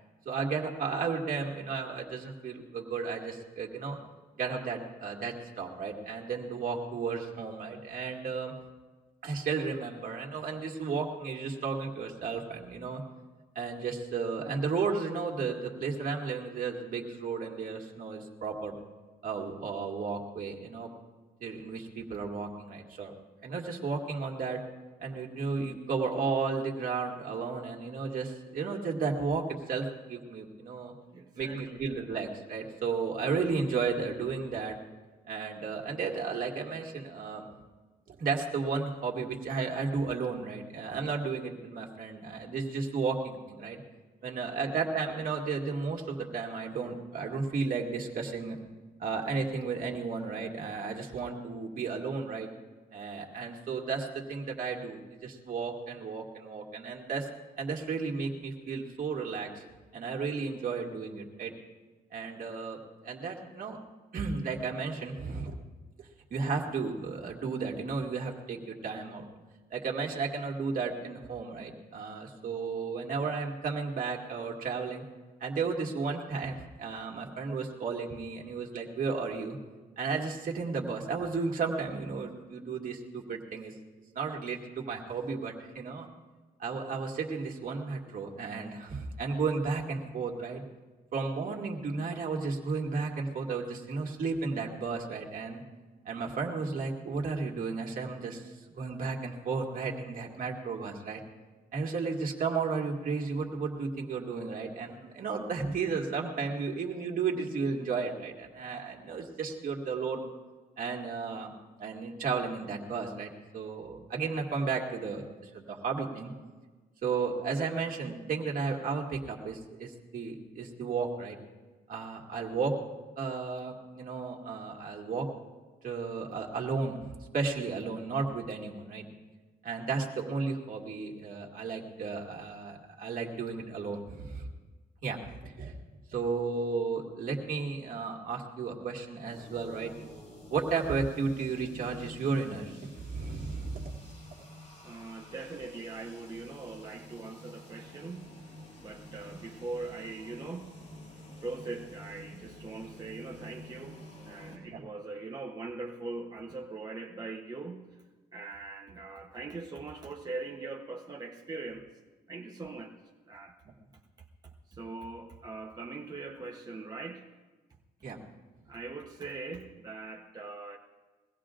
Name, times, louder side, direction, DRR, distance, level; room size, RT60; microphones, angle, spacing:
voice 1, 0.3-4.0 4.4-8.5 9.2-13.0 13.6-18.7 19.2-20.9 21.4-23.1 23.4-24.6 25.0-30.9 31.4-34.8 35.3-37.5 38.1-43.8 44.2-48.6 49.0-52.5 52.9-57.3 57.6-59.6 59.9-61.5 62.1-62.8 63.0-63.8 64.1-65.5 66.0-69.2 69.7-75.0 75.4-79.6 80.0-83.7 84.2-86.1 86.6-90.6 91.1-95.6 96.1-98.5 98.8-101.2 101.7-110.3 110.8-111.5 111.8-116.3 117.0-121.4 121.9-122.8 123.2-125.3 125.8-129.1 129.6-134.5 135.0-135.7 136.1-139.9 140.5-144.0 154.7-154.8 163.6-163.7 168.0-168.2, right 4 dB, 60° right, 0 dB, 2.1 m, -33 dB
voice 2, 31.1-31.9 44.4-44.8 144.8-148.4 148.8-150.8 151.4-158.0 158.3-161.9 162.3-162.9 163.3-163.6 164.4-167.2 168.7-170.8, right 3 dB, 25° right, 0 dB, 0.9 m, -41 dB
sound 1, 139.3-154.6, left 1 dB, 40° left, 5.5 m, -49 dB
23.0 x 17.5 x 2.5 m, 1.3 s
cardioid pair, 135°, 16 cm